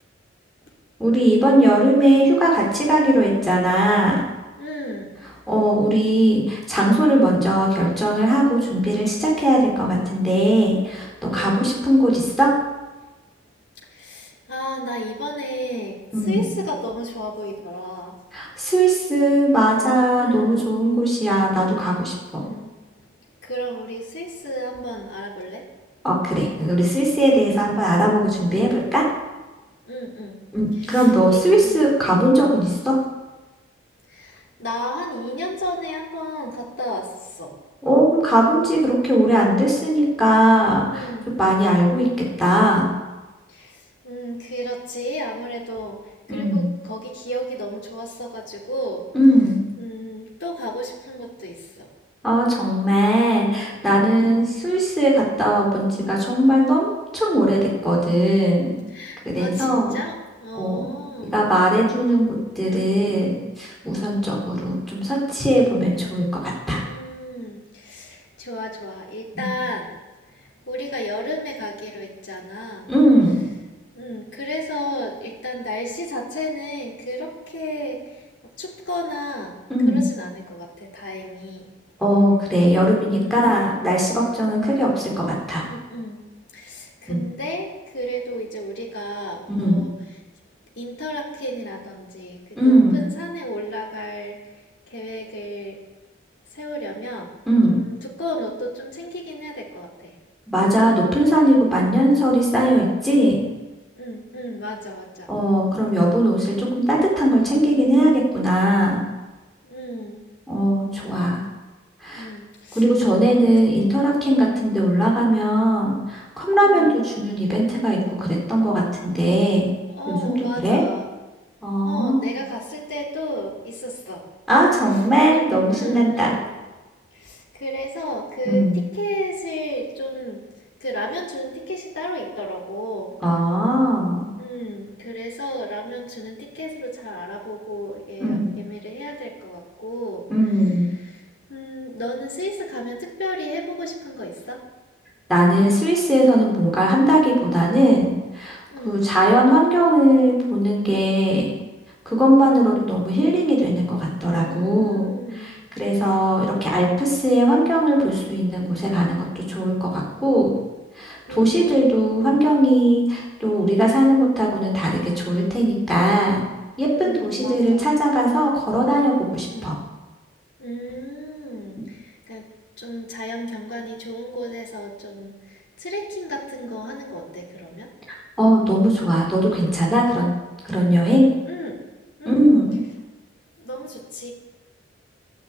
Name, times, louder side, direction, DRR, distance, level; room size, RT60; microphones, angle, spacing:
voice 1, 1.0-4.2 5.5-12.5 16.1-16.5 18.3-22.5 26.0-29.0 30.5-33.0 37.8-41.1 41.4-42.1 42.4-42.9 46.3-46.7 49.1-49.6 52.2-58.8 59.2-59.9 60.5-60.9 61.3-66.4 66.7-66.8 69.3-69.5 72.9-73.4 79.7-80.1 82.0-85.6 87.1-87.2 89.5-89.9 92.6-93.1 97.5-97.9 100.5-103.4 105.3-109.0 110.5-111.4 112.0-112.3 112.8-119.7 120.1-120.8 121.6-122.2 124.5-126.3 128.5-128.8 133.2-134.3 138.2-138.6 140.3-140.9 145.3-148.6 148.8-151.6 152.1-160.6 161.0-166.4 166.8-169.7 178.4-180.3 180.6-181.3 182.2-182.8, right 1 dB, ahead, -5 dB, 4.1 m, -19 dB
voice 2, 4.6-5.1 9.9-10.2 11.3-11.8 13.9-16.0 16.2-18.1 20.0-20.7 22.4-22.7 23.4-25.6 27.4-27.7 28.4-28.7 29.9-30.4 30.8-31.8 34.1-37.1 37.4-37.5 39.0-39.4 40.9-41.4 43.6-43.7 44.0-46.0 46.3-49.0 49.8-51.9 53.4-54.3 58.9-61.5 62.6-63.0 66.9-70.0 70.7-72.9 74.0-78.0 78.6-79.6 79.9-81.7 83.1-83.9 85.6-86.3 86.5-89.9 90.8-92.4 92.6-94.4 94.9-95.8 96.6-97.3 97.7-100.1 104.0-105.3 107.6-108.0 109.6-110.2 112.1-112.8 116.6-117.0 120.0-121.1 121.8-124.2 125.3-126.5 127.2-130.4 130.8-133.2 134.4-140.2 141.1-141.2 141.5-144.6 148.7-149.0 154.3-155.6 161.3-161.7 166.9-167.9 169.5-169.8 170.6-171.8 172.3-172.4 172.8-175.4 175.8-177.9 179.5-179.8 181.5-181.8 182.2-182.5 183.6-184.3, equal, 65° left, -2 dB, 3.5 m, -32 dB
12.0 x 11.5 x 8.8 m, 1.2 s
head